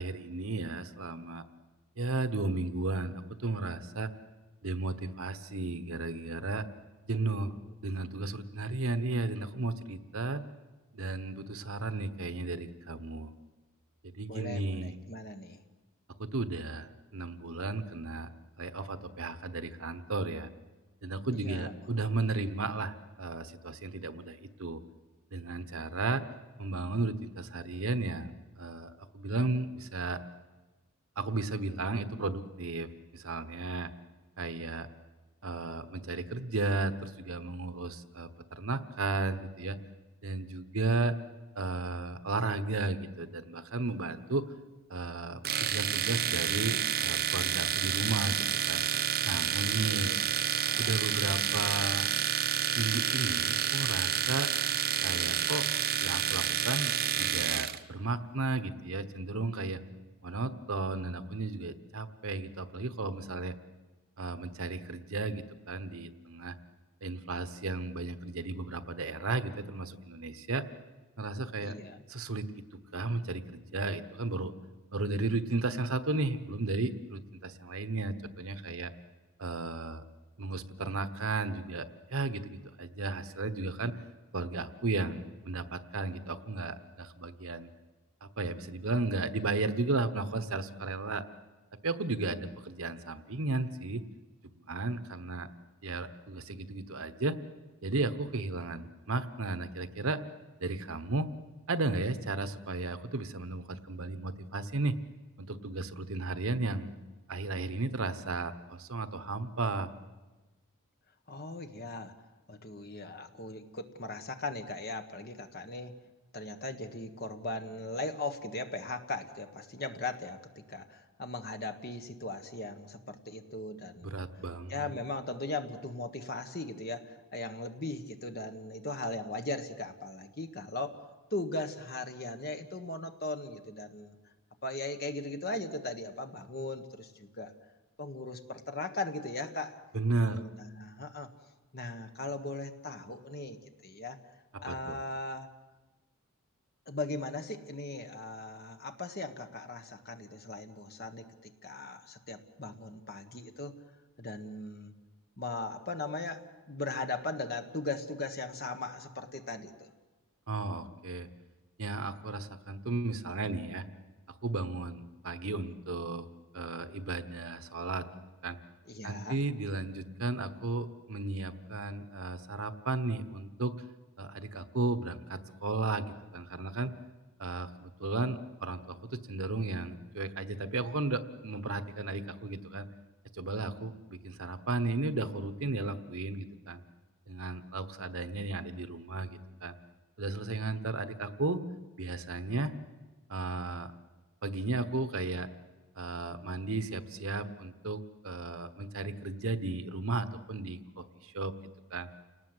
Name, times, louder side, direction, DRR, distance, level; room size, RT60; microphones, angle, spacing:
voice 1, 0.0-1.4 2.0-4.1 4.6-6.6 7.1-7.5 7.8-10.4 10.9-13.3 14.1-15.0 16.2-18.3 18.6-20.5 21.0-24.8 25.3-26.2 26.6-30.2 31.2-33.9 34.4-34.9 35.4-39.8 40.2-41.1 41.5-44.5 44.9-48.8 49.2-50.1 50.8-52.1 52.7-54.5 55.0-55.7 56.0-56.9 57.2-59.8 60.2-63.5 64.2-66.5 67.0-70.7 71.2-71.7 72.1-72.5 72.9-74.5 74.9-78.9 79.4-80.0 80.4-84.0 84.3-87.7 88.2-91.2 91.8-94.0 94.7-95.5 95.8-97.4 97.8-100.2 100.6-101.3 101.7-105.0 105.4-107.0 107.3-109.9 124.0-124.9 139.9-140.5 144.6-145.0 160.5-161.3 161.8-163.8 164.4-166.3 166.5-168.1 168.4-168.6 169.0-173.7 174.2-176.9 177.4-182.9 183.3-186.8 187.3-189.7 190.2-191.6 192.0-192.7 193.3-193.9 194.4-195.5 196.0-201.6 201.9-202.1, right 3 dB, 75° right, 12 dB, 1.2 m, -34 dB
voice 2, 7.2-7.6 14.3-15.6 21.3-21.7 49.7-50.2 50.6-50.9 71.6-72.0 111.3-112.1 112.5-115.9 116.3-120.4 120.7-124.2 124.7-131.0 131.3-134.1 134.6-137.5 138.0-139.8 140.2-141.3 141.7-143.6 143.8-144.2 144.6-145.5 146.9-151.2 151.6-153.7 154.2-154.9 155.4-159.9 168.9-169.4, left 2 dB, 45° left, 8 dB, 1.6 m, -38 dB
Domestic sounds home sounds, 45.4-57.8, right 9 dB, 45° right, 0.9 m, -29 dB
29.0 x 19.0 x 8.0 m, 1.2 s
head